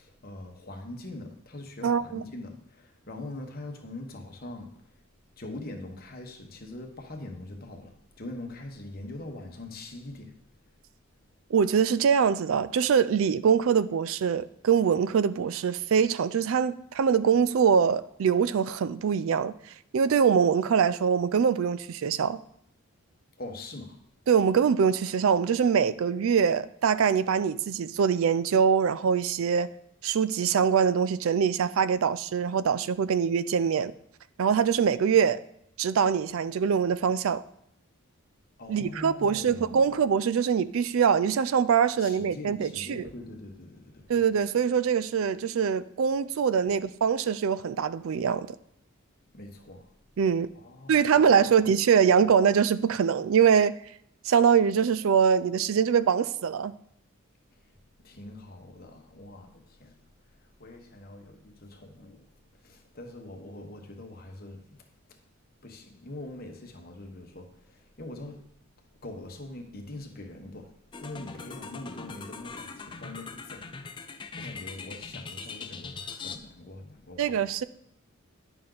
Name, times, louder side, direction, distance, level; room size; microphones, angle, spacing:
voice 1, 0.0-5.0 5.4-10.4 23.4-24.0 38.6-40.0 42.0-44.1 46.6-46.7 49.3-49.9 50.5-51.6 57.5-57.6 58.0-60.0 60.4-62.2 62.6-65.2 65.6-68.5 69.0-77.5, left 2 dB, 40° left, 1.2 m, -43 dB
voice 2, 1.8-2.2 11.5-19.5 19.9-22.4 24.3-29.7 30.0-33.9 34.4-35.4 35.8-37.4 38.7-43.0 44.1-48.5 50.2-50.5 50.9-53.8 54.3-56.7 77.2-77.6, right 7 dB, 65° right, 0.3 m, -23 dB
sound 1, 70.9-76.4, left 4 dB, 20° left, 0.4 m, -41 dB
10.5 x 5.9 x 3.9 m
head